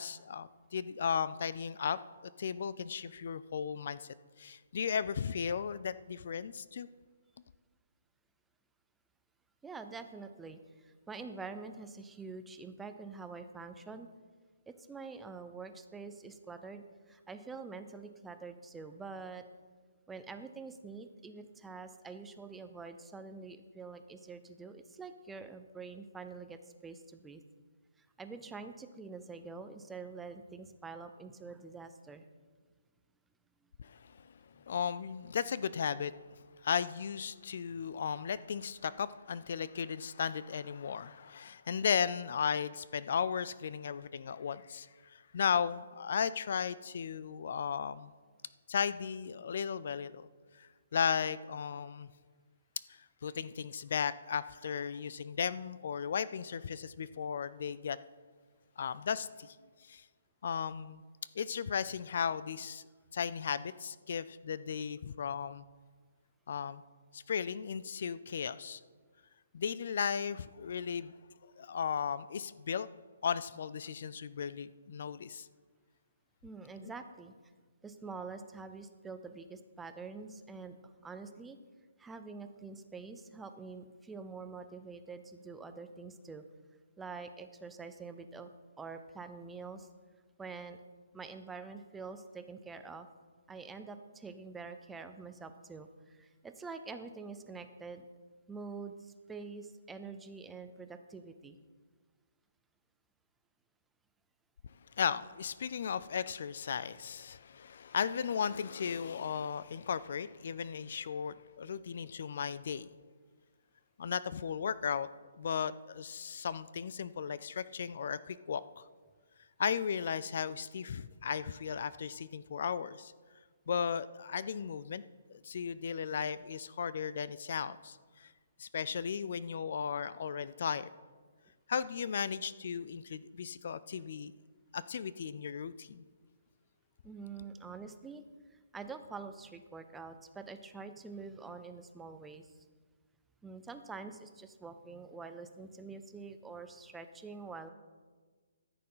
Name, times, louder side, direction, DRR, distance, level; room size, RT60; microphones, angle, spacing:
voice 1, 0.0-6.9 33.8-34.2 34.7-36.1 36.6-48.1 48.7-50.3 50.5-52.1 52.9-58.0 58.8-59.6 59.8-60.0 60.4-61.0 61.4-62.8 63.1-65.6 66.5-66.8 67.1-68.8 69.5-71.1 71.6-72.9 73.2-75.5 76.8-76.9 105.0-112.9 114.0-115.1 115.4-118.8 119.6-123.1 123.7-125.0 125.4-128.3 128.6-130.9 131.7-134.3 134.7-136.0, left 7 dB, 55° left, 17 dB, 0.4 m, -35 dB
voice 2, 9.6-14.1 14.7-19.4 20.1-27.4 28.0-32.3 76.4-77.3 77.8-81.6 82.0-86.4 87.0-88.5 88.8-89.9 90.4-90.8 91.1-93.1 93.5-98.1 98.5-101.6 137.0-138.2 138.5-142.6 143.4-147.7, right 4 dB, 5° right, 8 dB, 0.5 m, -46 dB
13.5 x 6.7 x 5.6 m, 1.5 s
hypercardioid pair, 165°, 0 cm